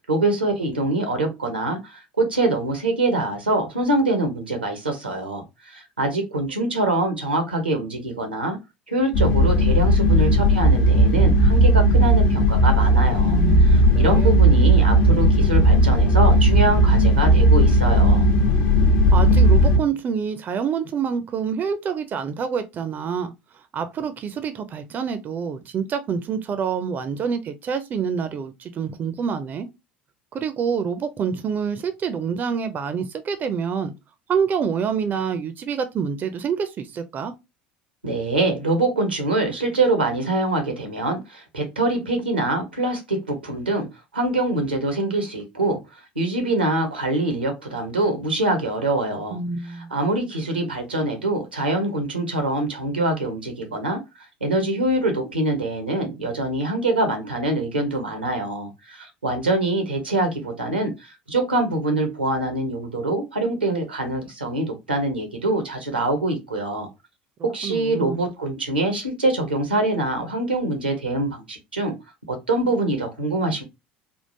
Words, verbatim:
롭에서의 이동이 어렵거나 꽃에 너무 세게 닿아서 손상되는 문제가 있었어요. 아직 곤충처럼 정확하게 움직이거나 효율적으로 대량 수분을 처리하는 데에는 한계가 크다는 평가가 많아요. 이런 부분이 앞으로 기술 발전에서 중요한 과제가 되고 있어요. 아직 로봇곤충이 자연곤충만큼 효율적이지 않다고 했잖아. 앞으로 기술이 더 발전해도 진짜 곤충처럼 완전히 대체할 수 있는 날이 올지 좀 궁금하네. 그리고 로봇곤충을 실제 농장에 많이 쓰게 되면 환경 오염이나 유지비 같은 문제도 생길 수 있을까? 네, 로봇곤충을 실제로 많이 사용하게 되면 배터리 팩이나 플라스틱 부품 등 환경 문제도 생길 수 있고 유지비나 관리 인력 부담도 무시하기 어려워요. 음, 아무리 기술이 발전해도 자연 곤충처럼 정교하게 움직이거나 에너지 효율을 높이는 데에는 여전히 한계가 많다는 의견도 많아요. 완전히 대체하기보다는 부족한 부분을 보완하는 용도로 활용될 가능성이 높다는 얘기도 자주 나오고 있고요. 혹시 그렇구나. 로봇 곤충의 실제 적용 사례나 환경 문제 대응 방식 중 어떤 부분이 더 궁금하신가요?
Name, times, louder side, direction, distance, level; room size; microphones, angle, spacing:
voice 1, 0.1-8.6 8.9-18.3 38.0-43.9 44.1-49.4 49.7-54.0 54.4-66.9 67.4-71.9 72.3-73.6, right 2 dB, 90° right, 0.9 m, -24 dB
sound 1, 9.1-19.8, equal, 60° left, 0.9 m, -16 dB
voice 2, 13.2-14.3 19.1-23.3 23.7-29.7 30.3-33.9 34.3-37.3 49.3-49.9 67.6-68.2, right 6 dB, 35° right, 0.5 m, -27 dB
3.6 x 2.4 x 2.7 m
figure-of-eight pair, 65°, 5 cm